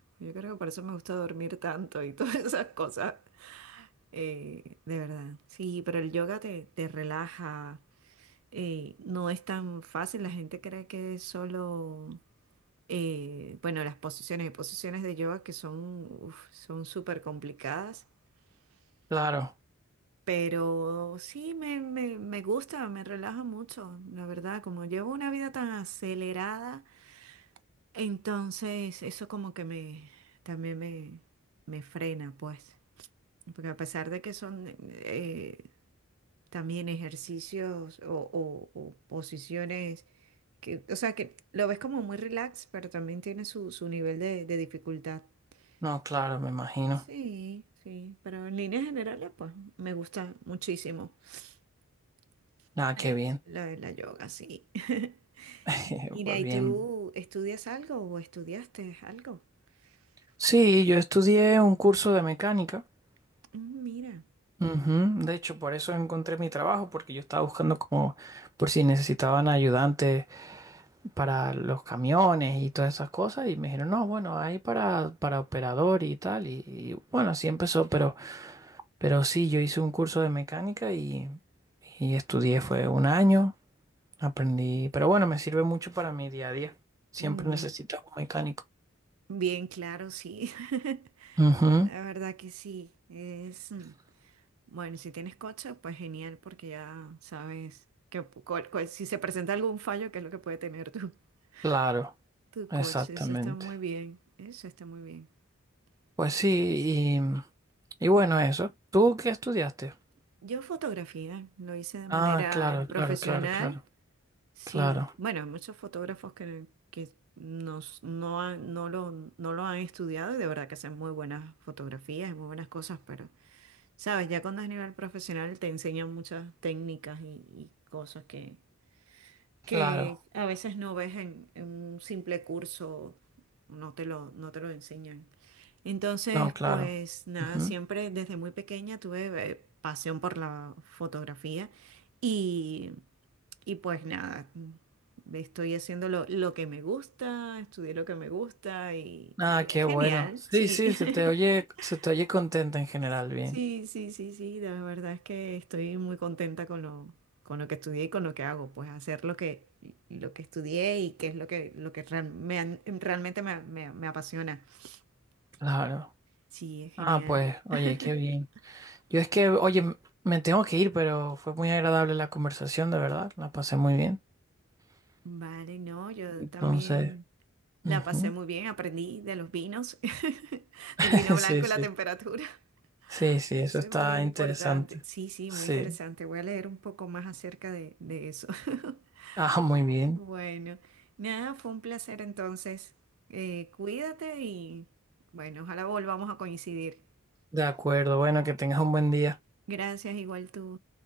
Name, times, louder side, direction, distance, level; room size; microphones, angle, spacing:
voice 1, 0.2-7.8 8.2-12.2 12.9-18.0 20.3-27.4 27.9-31.2 31.7-32.7 33.0-33.1 33.6-35.6 36.5-40.0 40.6-45.3 47.1-51.5 53.0-53.2 53.5-55.7 56.1-59.4 63.5-64.2 87.2-87.7 89.3-91.4 91.9-94.0 94.7-97.8 98.1-101.1 101.5-101.8 102.6-105.3 110.4-113.8 114.6-117.1 117.4-128.6 129.1-129.3 129.7-133.2 133.7-143.0 143.7-144.8 145.3-151.3 151.8-151.9 153.5-157.1 157.5-165.0 166.5-167.4 167.7-168.2 168.7-168.9 175.2-177.2 177.8-182.6 183.0-189.5 190.2-192.9 193.3-194.9 195.3-197.0 199.7-200.8, right 6 dB, 85° right, 0.4 m, -36 dB
voice 2, 19.1-19.5 45.8-47.0 52.8-53.4 55.7-56.7 60.4-62.8 64.6-70.8 71.2-81.4 81.8-83.5 84.2-86.7 87.1-88.6 91.4-91.9 101.6-102.1 102.7-103.7 106.2-107.4 108.0-109.9 112.1-113.7 114.7-115.1 129.7-130.1 136.3-136.9 137.4-137.7 149.4-150.3 150.5-153.6 165.6-166.1 167.0-170.0 170.2-174.2 176.4-177.1 177.8-178.3 181.0-181.8 183.1-184.8 185.5-186.0 189.4-190.2 197.5-199.4, right 2 dB, 15° right, 0.4 m, -27 dB
3.6 x 2.2 x 3.8 m
head